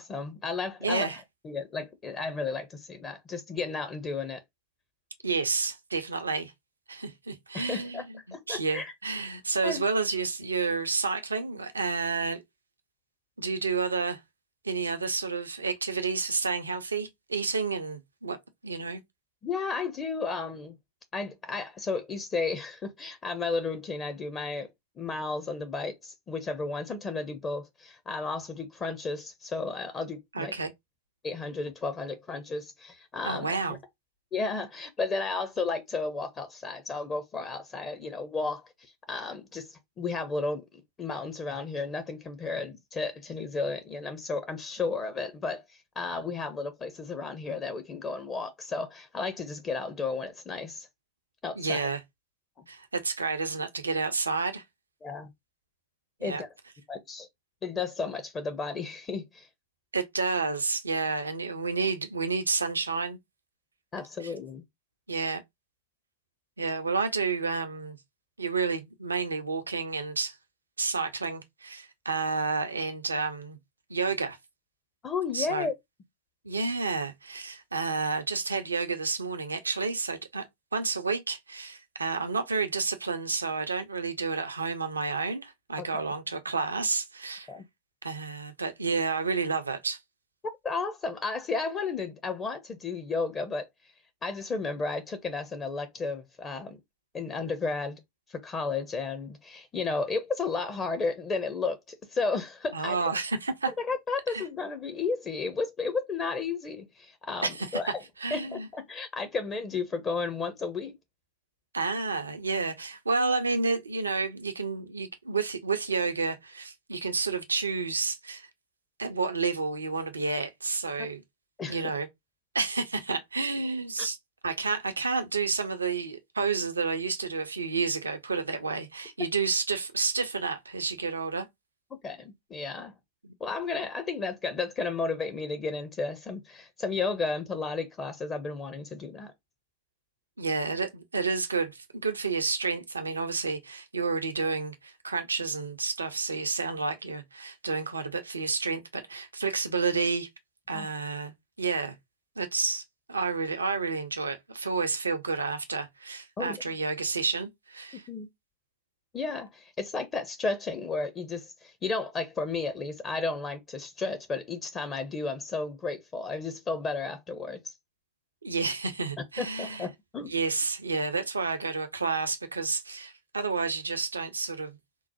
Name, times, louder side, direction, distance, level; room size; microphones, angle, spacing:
voice 1, 0.0-4.4 7.5-8.0 8.3-8.9 9.6-9.8 19.4-20.8 21.1-24.7 25.0-30.5 31.2-33.5 34.3-38.6 39.1-40.6 41.0-45.6 46.0-50.9 51.4-51.9 55.0-55.3 56.2-56.5 56.9-57.3 57.6-59.5 63.9-64.6 75.0-75.7 85.8-86.1 87.5-87.7 90.6-93.7 94.2-96.8 97.1-98.0 98.3-103.1 103.8-107.9 108.3-111.0 121.0-121.1 121.6-121.8 124.0-124.1 132.0-132.9 133.4-139.3 150.7-150.9 156.4-156.6 158.1-158.3 159.1-167.6 169.4-170.3, left 4 dB, 25° left, 0.6 m, -33 dB
voice 2, 0.8-1.2 5.2-6.5 6.9-12.4 13.4-14.2 14.6-18.4 18.6-19.0 30.3-30.7 33.2-33.8 51.6-52.0 52.7-54.6 56.2-56.4 59.9-63.2 64.2-64.3 65.1-65.4 66.6-68.0 68.4-70.4 70.8-73.6 73.9-74.4 75.3-75.7 76.4-80.4 80.7-87.5 88.0-90.0 102.7-103.7 104.3-104.5 107.4-107.8 108.2-108.7 111.7-118.5 119.0-121.2 121.7-122.1 122.5-124.2 124.4-131.5 133.2-133.3 140.4-150.3 150.7-152.0 152.4-152.8 153.1-158.1 168.4-169.9 170.2-174.8, right 4 dB, 75° right, 0.5 m, -30 dB
4.5 x 2.1 x 2.7 m
figure-of-eight pair, 90°, 0 cm